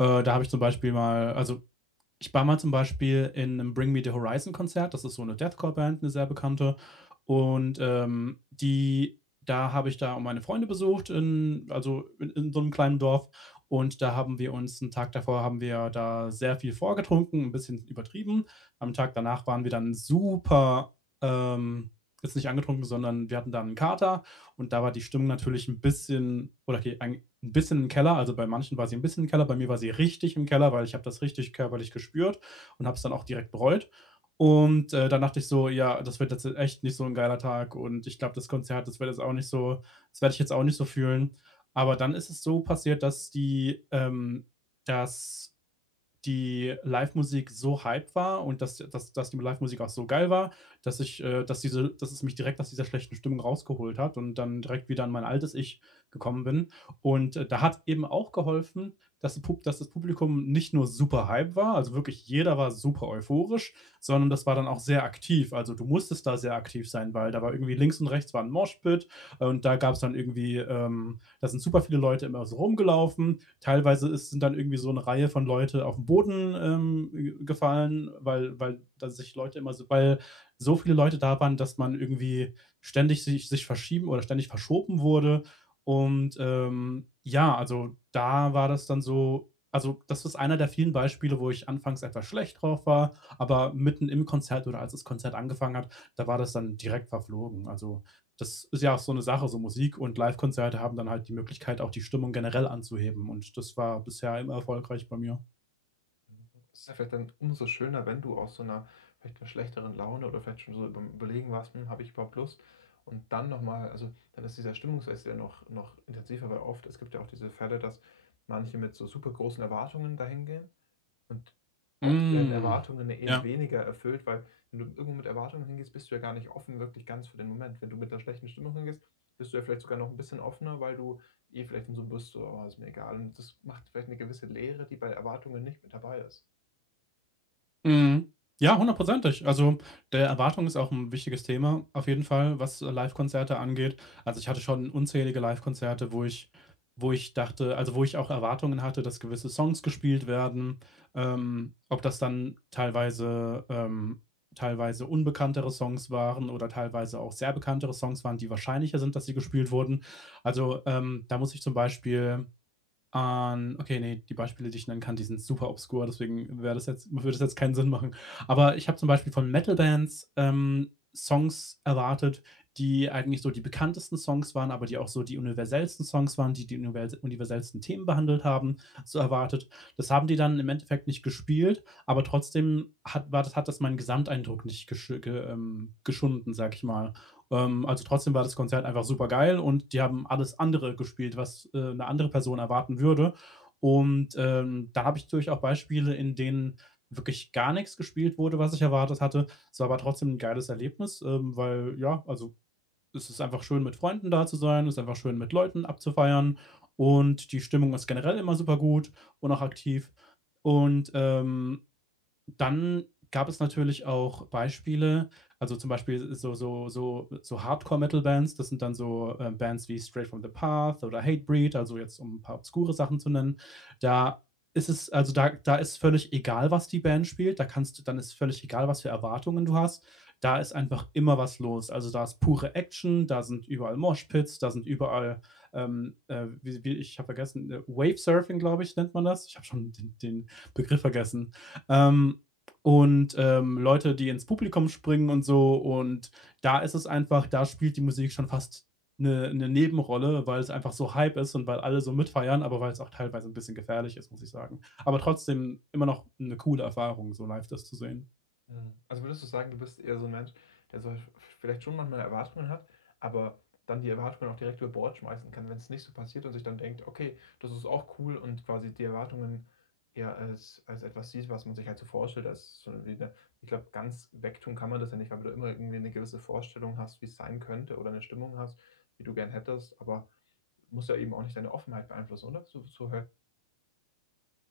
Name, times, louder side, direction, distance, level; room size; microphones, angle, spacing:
voice 1, 0.0-1.6 2.3-9.1 9.5-20.8 21.2-21.9 22.2-27.2 27.4-34.1 34.4-39.8 40.2-41.3 41.8-44.4 44.9-45.5 46.2-55.7 56.2-58.9 59.2-71.1 71.4-73.4 73.6-82.5 82.9-85.6 85.9-89.4 89.7-98.0 98.4-105.4 122.0-122.7 123.3-123.4 137.8-138.2 138.6-146.4 147.0-150.7 151.1-154.2 154.6-162.5 163.1-170.9 171.1-196.7 197.1-199.4 199.7-202.5 203.1-210.0 210.6-211.8 212.6-213.0 213.3-215.2 215.6-224.3 224.7-235.4 235.7-242.3 242.8-248.8 249.2-254.7 255.1-258.2, equal, 5° right, 0.6 m, -28 dB
voice 2, 106.7-120.7 121.3-121.4 122.0-129.0 129.4-136.4 258.7-263.6 263.9-269.6 270.2-280.2 280.9-283.2, left 6 dB, 85° left, 0.4 m, -36 dB
3.0 x 2.2 x 2.4 m
hypercardioid pair, 115°, 2 cm